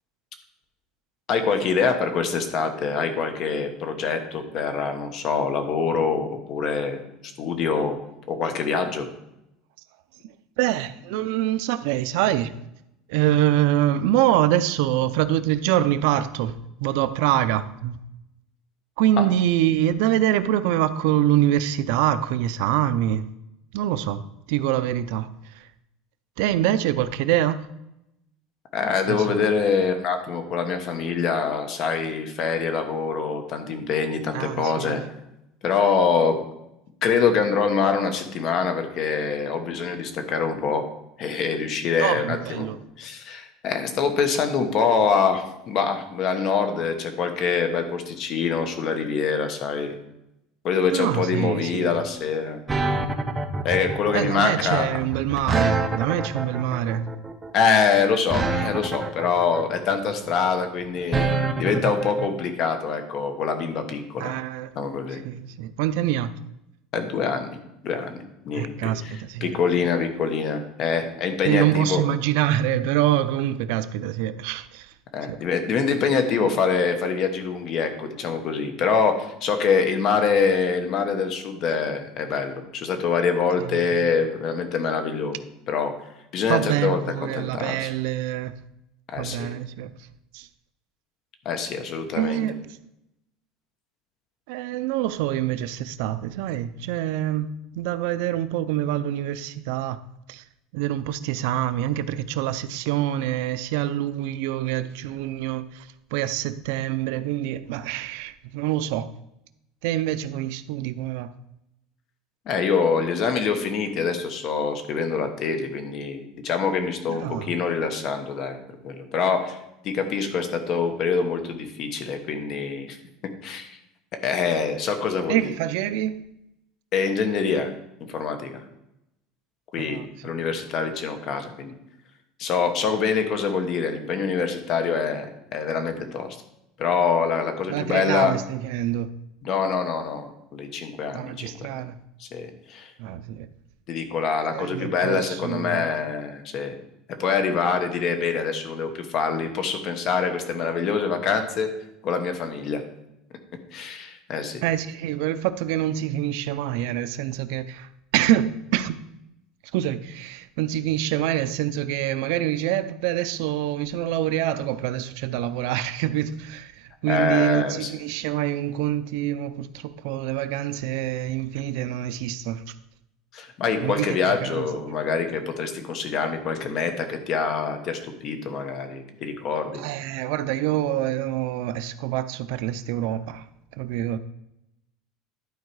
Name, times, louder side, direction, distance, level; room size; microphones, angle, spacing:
voice 1, 1.3-7.0 7.4-8.0 8.3-9.1 19.2-19.3 28.7-35.0 35.6-36.4 37.0-40.8 41.2-50.0 50.6-52.6 53.6-55.0 57.5-64.3 64.7-65.2 66.9-67.6 67.8-72.0 75.1-87.9 89.1-89.5 91.4-92.4 112.5-118.6 118.8-119.6 119.8-123.0 123.4-123.7 124.2-125.5 126.9-127.7 128.0-128.6 129.7-131.7 132.4-136.4 136.8-138.3 139.4-141.5 142.2-142.9 143.9-146.7 147.1-151.7 152.0-152.8 153.7-154.6 167.1-167.9 173.3-179.8, left 5 dB, 40° left, 1.1 m, -25 dB
voice 2, 10.2-12.5 13.1-18.0 19.0-23.2 23.7-24.2 24.5-25.7 26.4-27.7 29.1-29.4 34.3-34.9 42.0-42.8 50.9-52.0 54.1-57.1 64.2-64.7 65.1-66.3 68.5-69.5 71.4-74.9 75.3-75.4 83.7-84.1 86.5-88.6 89.2-89.9 90.3-90.5 92.2-92.6 94.5-97.5 97.7-100.0 100.3-100.4 100.7-109.1 109.8-111.3 117.1-117.5 125.3-126.2 129.8-130.1 137.7-139.1 141.1-142.0 143.0-143.5 144.5-145.9 154.6-159.0 159.7-172.7 173.8-174.7 179.8-183.5 183.7-184.2, right 13 dB, 75° right, 0.5 m, -25 dB
sound 1, 52.7-62.3, right 3 dB, 15° right, 0.7 m, -26 dB
11.5 x 4.7 x 4.7 m
cardioid pair, 160°, 0 cm